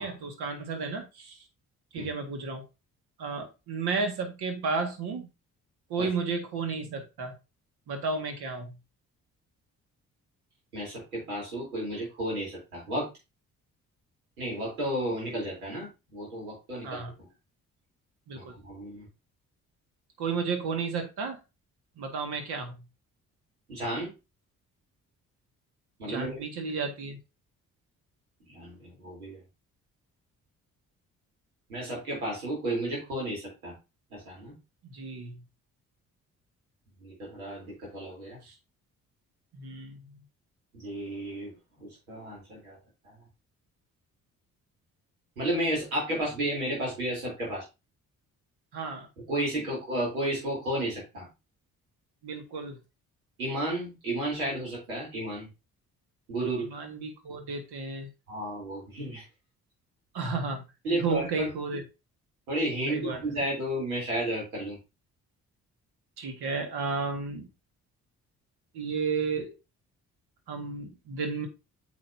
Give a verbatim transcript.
है, तो उसका आंसर देना। ठीक है, मैं पूछ रहा हूँ। मैं सबके पास हूँ, कोई मुझे खो नहीं सकता, बताओ मैं क्या हूँ? मैं सबके पास हूँ, कोई मुझे खो नहीं सकता। वक्त? नहीं, वक्त तो निकल जाता है ना, वो तो वक्त तो निकल हाँ जाता है। बिल्कुल। हम- कोई मुझे खो नहीं सकता, बताओ मैं क्या हूँ? जान? जान मतलब भी चली जाती है। जान भी, वो भी है। मैं सबके पास हूँ, कोई मुझे खो नहीं सकता, ऐसा है ना? जी। ये तो थोड़ा दिक्कत वाला हो गया। हम्म। जी, उसका आंसर क्या हो सकता है? मतलब मैं आपके पास भी है, मेरे पास भी है, सबके पास। हाँ कोई इसी को कोई इसको खो नहीं सकता। बिल्कुल। ईमान? ईमान शायद हो सकता है, ईमान, गुरूर। ईमान भी खो देते हैं। हाँ, वो भी है। हाँ, इसलिए घूम थोड़ा कहीं खो देते। थोड़ी सही हिंट बात मिल है। जाए तो मैं शायद कर लूँ। ठीक है। अम, ये हम दिन में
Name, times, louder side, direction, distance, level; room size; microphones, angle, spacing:
voice 1, 0.0-1.4 1.9-2.6 3.2-5.3 5.9-7.4 7.9-8.7 16.8-17.1 18.3-18.6 20.2-21.4 22.0-22.7 26.0-27.2 34.8-35.4 38.4-38.5 39.5-40.2 48.7-49.1 52.2-52.8 56.6-58.1 60.1-60.6 60.9-61.8 62.9-63.4 66.2-67.5 68.7-69.5 70.5-71.5, right 4 dB, 65° right, 2.0 m, -33 dB
voice 2, 10.7-13.1 14.4-17.3 18.3-19.0 23.7-24.1 26.0-26.4 28.5-29.4 31.7-33.7 34.1-34.5 37.0-38.4 40.7-41.5 41.8-42.8 43.0-43.2 45.4-47.6 49.3-51.3 53.4-55.5 56.3-56.7 58.3-59.2 60.8-61.5 62.5-64.8, right 1 dB, 90° right, 3.8 m, -32 dB
8.6 x 5.5 x 2.8 m
hypercardioid pair, 40°, 42 cm